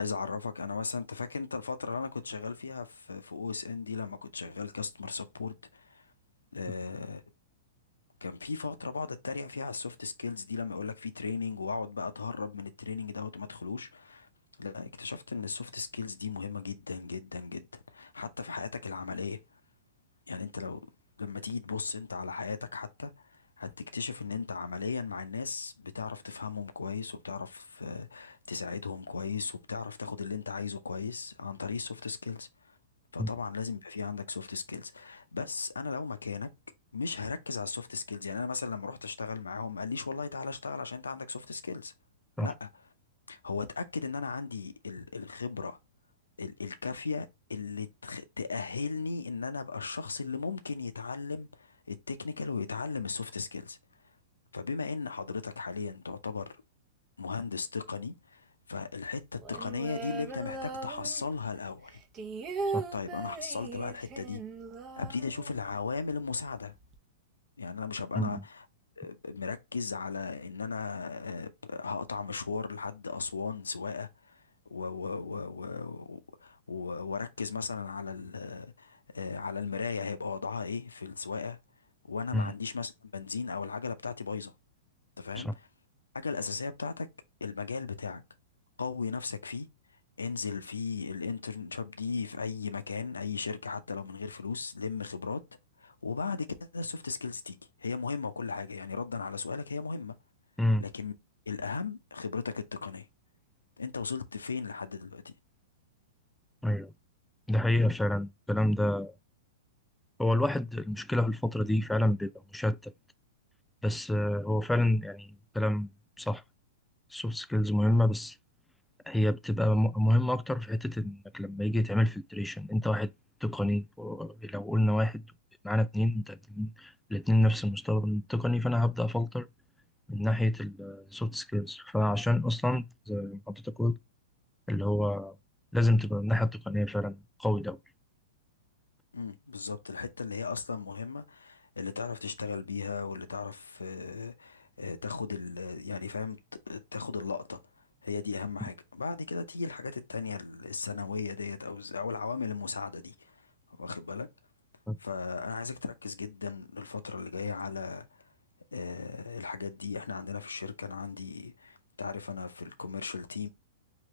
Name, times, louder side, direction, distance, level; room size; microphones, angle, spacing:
voice 1, 0.0-6.1 6.5-7.2 8.2-14.3 14.6-19.4 20.3-20.8 21.2-32.8 33.1-36.5 36.9-41.9 42.4-42.7 43.3-45.8 46.4-53.8 54.5-56.5 57.2-62.0 62.9-64.4 64.9-66.7 67.6-68.7 69.0-81.6 82.1-84.5 85.2-85.7 86.1-87.1 87.4-88.2 88.8-89.7 90.2-95.4 95.8-100.2 100.8-101.1 101.5-103.1 103.8-105.3 139.1-146.4 146.7-147.6 148.0-153.5 153.8-154.3 155.0-158.2 158.7-163.5, left 5 dB, 85° left, 0.6 m, -36 dB
sound 1, 59.4-61.5 61.9-65.8 66.1-66.2 66.5-67.0, right 4 dB, 30° right, 0.8 m, -39 dB
voice 2, 107.5-109.1 110.2-112.9 113.8-115.9 116.2-116.4 117.1-118.4 119.1-123.1 123.4-125.3 125.6-129.5 130.1-134.0 134.7-135.4 135.7-137.8 154.9-155.0, left 1 dB, 5° left, 0.3 m, -28 dB
5.0 x 2.9 x 2.9 m
figure-of-eight pair, 105°, 0 cm